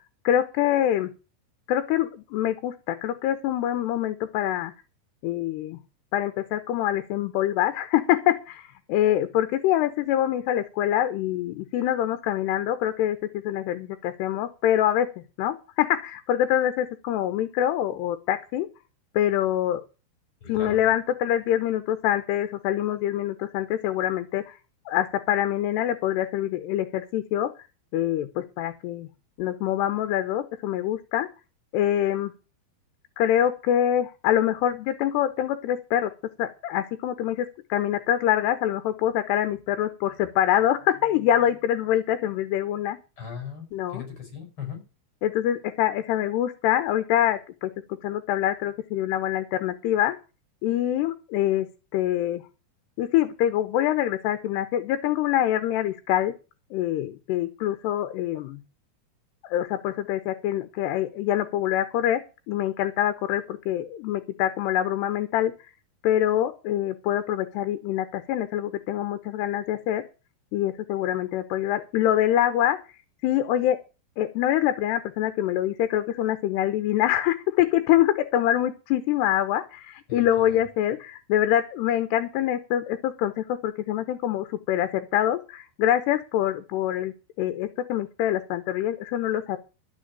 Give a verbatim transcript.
Creo que creo que me gusta, creo que es un buen momento para, eh, para empezar como a desempolvar, eh, porque sí, a veces llevo a mi hija a la escuela y y sí nos vamos caminando, creo que ese sí es un ejercicio que hacemos, pero a veces, ¿no? Porque otras veces es como micro o o taxi, pero si me Claro. levanto tal vez diez minutos antes o salimos diez minutos antes, seguramente hasta para mi nena le podría servir el ejercicio, eh, pues para que nos movamos las dos, eso me gusta. Em, creo que a lo mejor yo tengo tengo tres perros, o sea, así como tú me dices caminatas largas, a lo mejor puedo sacar a mis perros por separado y ya doy tres vueltas en vez de una, Ah, ¿no? fíjate que sí. Ujú. Entonces, esa esa me gusta. Ahorita, pues, escuchándote hablar, creo que sería una buena alternativa. Y, este, y sí, te digo, voy a regresar al gimnasio. Yo tengo una hernia discal, eh, que incluso, em, o sea, por eso te decía que que ahí ya no puedo volver a correr, y me encantaba correr porque me quitaba como la bruma mental, pero, eh, puedo aprovechar y mi natación, es algo que tengo muchas ganas de hacer, y eso seguramente me puede ayudar. Y lo del agua, sí, oye, eh, no eres la primera persona que me lo dice, creo que es una señal divina de que tengo que tomar muchísima agua, y lo voy a Entiendo. hacer. De verdad, me encantan estos estos consejos porque se me hacen como súper acertados. Gracias por por el eh, esto que me dijiste de las pantorrillas, eso no lo sabía.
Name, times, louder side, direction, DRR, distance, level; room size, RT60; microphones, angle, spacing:
voice 1, 0.2-1.1 1.7-4.7 5.2-5.8 6.1-13.2 13.4-15.1 15.4-18.7 19.1-19.8 20.5-24.6 24.9-27.5 27.9-29.1 29.4-31.3 31.7-32.3 33.2-36.1 36.4-43.0 43.7-44.0 45.2-47.7 48.0-50.2 50.6-51.7 51.9-52.4 53.0-56.3 56.7-58.6 59.4-65.5 66.0-70.0 70.5-72.8 73.2-73.8 74.2-89.6, left 12 dB, 85° left, 10 dB, 3.1 m, -25 dB
voice 2, 20.4-20.8 43.2-44.8 80.1-80.6, left 7 dB, 30° left, 3 dB, 6.9 m, -38 dB
13.0 x 6.2 x 9.0 m, 0.32 s
omnidirectional pair, 4.7 m